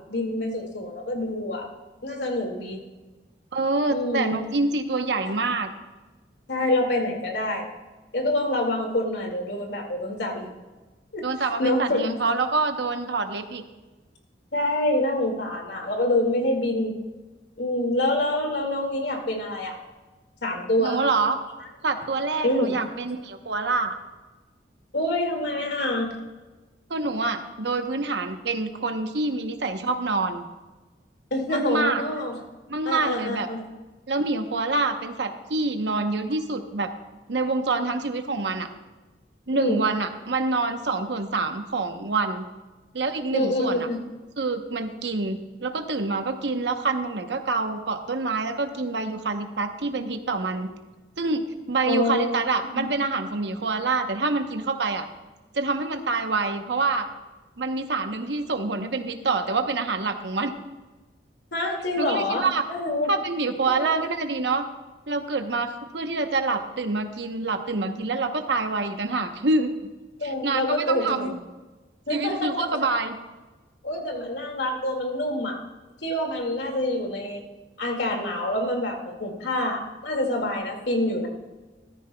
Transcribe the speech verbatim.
บินไปสูงๆแล้วก็ดูอ่ะน่าจะหนุกดีเอออืแต่นกจินมจีตัวใหญ่มากใช่เราไปไหนก็ได้แล้วก็ต้องระวังคนหน่อยเดี๋ยวโดนแบบโดนจับอีกโดนจับมาเป็นสัตว์เลี้ยงน้องเขาแล้วก็โดนถอดเล็บอีกใช่น่าสงสารอ่ะแล้วก็โดนไม่ให้บินอืมแล้วแล้วแล้วน้องนี้อยากเป็นอะไรอ่ะสามตัวหนูเหรอสัตว์ตัวแรกหนูอืมอยากเป็นหมีโคอาล่า อุ้ยทำไมอ่ะคือหนูอ่ะโดยพื้นฐานเป็นคนที่มีนิสัยชอบนอนมากโอ้มากมากอ่ามากๆเลยแบบอ่าอ่าแล้วหมีโคอาล่าเป็นสัตว์ที่นอนเยอะที่สุดแบบในวงจรทั้งชีวิตของมันอ่ะหนึ่งอืมวันอ่ะมันนอนสองส่วนสามของวันแล้วอีกหนึ่งอืมอืส่วนอ่ะมคือมันกินแล้วก็ตื่นมาก็กินแล้วคันตรงไหนก็เกาเกาะต้นไม้แล้วก็กินใบยูคาลิปตัสที่เป็นพิษต่อมันซึ่งใบอ๋อยูคาลิปตัสอ่ะมันเป็นอาหารของหมีโคอาล่าแต่ถ้ามันกินเข้าไปอ่ะ จะทำให้มันตายไวเพราะว่ามันมีสารหนึ่งที่ส่งผลให้เป็นพิษต่อแต่ว่าเป็นอาหารหลักของมันฮะจริงหนูเหรอก็เลยคิดว่าไม่รู้ถ้าเป็นหมีโคอาล่าก็น่าจะดีเนาะเราเกิดมาเพื่อที่เราจะหลับตื่นมากินหลับตื่นมากินแล้วเราก็ตายไวอีกต่างหากคืองานก็เราก็ไม่ต้องทตื่นอีก ำชีวิตคือโคตรสบายโอ้ยแต่มันน่ารักตัวมันนุ่มอ่ะพี่ว่ามันน่าจะอยู่ในอากาศหนาวแล้วมันแบบเหมือนห่มผ้าน่าจะสบายนะฟินอยู่นะ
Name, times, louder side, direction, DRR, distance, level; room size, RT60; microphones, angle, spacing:
voice 1, 0.1-1.7 2.0-2.8 3.9-4.4 5.2-5.3 6.5-7.7 8.1-10.5 11.1-11.3 11.6-12.1 14.5-16.9 17.6-19.8 20.4-21.0 22.4-22.8 24.9-26.1 31.3-32.4 32.9-33.6 39.5-39.8 43.3-44.0 51.9-52.5 52.7-52.9 61.5-63.1 63.7-64.0 70.2-71.4 72.1-72.8 73.8-75.6 76.0-77.4 77.8-81.3, left 1 dB, 80° left, 2 dB, 2.1 m, -26 dB
voice 2, 3.5-5.7 11.2-13.6 20.8-21.4 21.8-24.0 26.9-30.4 31.5-32.0 32.7-33.5 34.1-36.9 37.3-38.7 39.5-42.4 42.9-43.9 44.4-50.7 51.2-55.1 55.5-57.1 57.6-60.5 62.0-62.6 63.1-64.7 65.1-69.7 70.2-71.4 72.1-73.2, right 3 dB, 80° right, 6 dB, 0.9 m, -26 dB
14.0 x 13.5 x 2.3 m, 1.2 s
head